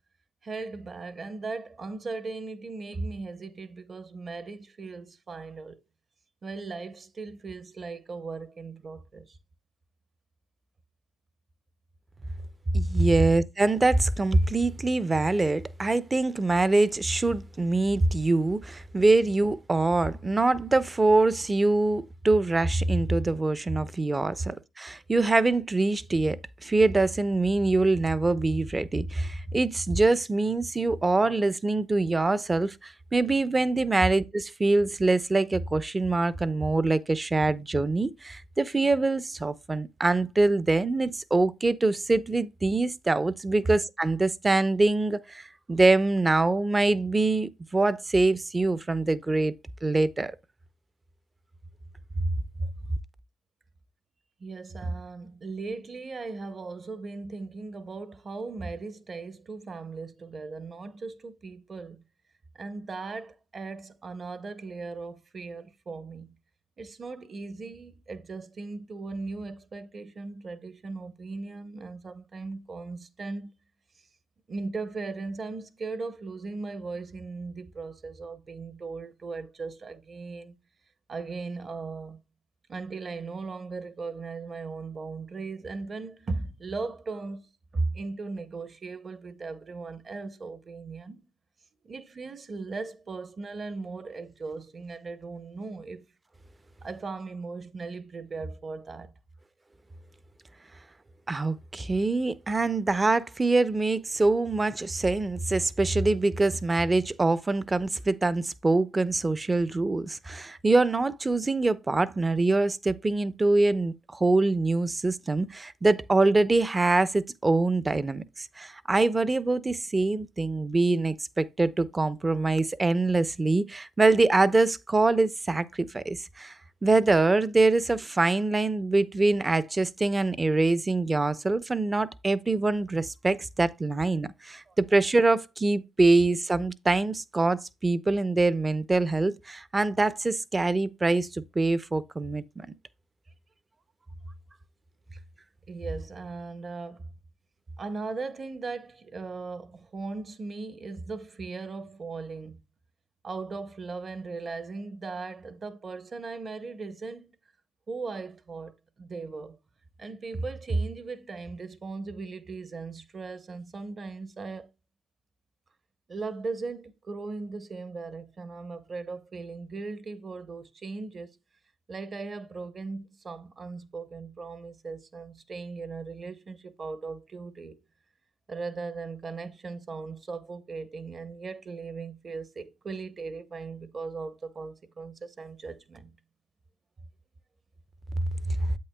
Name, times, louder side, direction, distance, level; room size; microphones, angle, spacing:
voice 1, 0.4-5.8 6.4-9.4 13.2-13.3 34.0-34.1 43.6-43.7 54.4-62.0 62.5-66.3 66.8-73.5 74.0-74.1 74.5-80.6 81.1-82.2 82.7-91.3 91.8-96.0 96.8-99.1 134.7-134.8 145.1-145.2 145.7-147.1 147.8-152.6 153.2-157.4 157.9-158.7 159.0-159.6 160.0-164.7 166.1-171.4 171.9-177.8 178.5-186.1, right 3 dB, 40° right, 0.9 m, -37 dB
voice 2, 12.7-26.4 26.6-49.5 49.8-50.3 101.3-126.5 126.8-142.4 188.5-188.6, right 2 dB, 25° right, 0.5 m, -24 dB
8.5 x 8.1 x 2.2 m
supercardioid pair, 65°, 0 cm